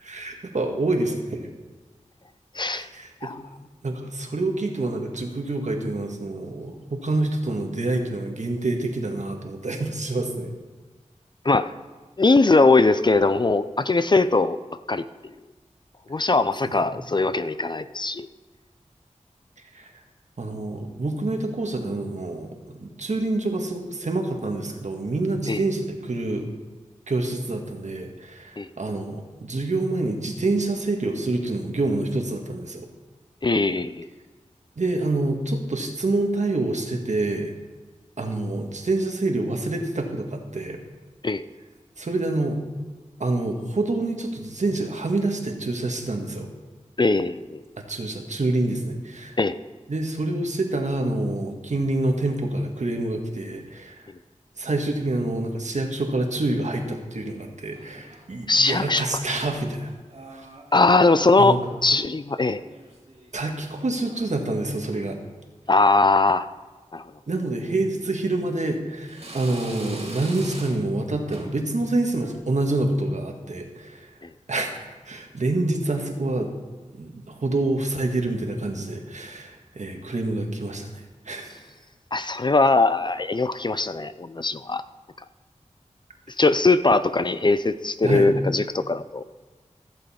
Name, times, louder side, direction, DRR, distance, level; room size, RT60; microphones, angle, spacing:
voice 1, 0.0-1.5 2.7-3.3 3.8-10.5 16.6-16.8 19.7-19.9 20.4-26.5 27.1-32.9 34.8-37.5 38.2-40.8 42.0-42.6 43.2-46.5 47.8-49.4 49.9-54.1 54.6-59.9 60.3-60.5 61.4-61.6 63.3-65.2 67.3-74.1 74.5-74.7 75.1-76.5 76.9-81.6 88.0-88.3, right 2 dB, 70° right, 3 dB, 1.5 m, -27 dB
voice 2, 2.5-2.9 3.2-3.4 11.4-11.7 12.2-14.6 14.9-15.0 16.1-18.3 25.5-25.6 28.6-28.7 33.4-34.1 41.2-41.4 47.0-47.6 49.4-49.6 58.5-59.1 60.7-62.6 65.7-66.5 66.9-67.0 82.1-84.8 86.4-89.2, left 3 dB, 35° left, 13 dB, 0.4 m, -20 dB
sound 1, 57.7-58.5 59.1-59.7 60.1-61.3 61.6-62.0 62.3-64.3 64.6-65.1 65.6-65.9 66.3-66.4 67.3-67.5 68.1-68.7 69.1-71.0 71.3-71.7 72.1-72.4, right 1 dB, 55° right, 2.5 m, -43 dB
14.5 x 7.8 x 4.3 m, 1.3 s
wide cardioid pair, 55°, 13 cm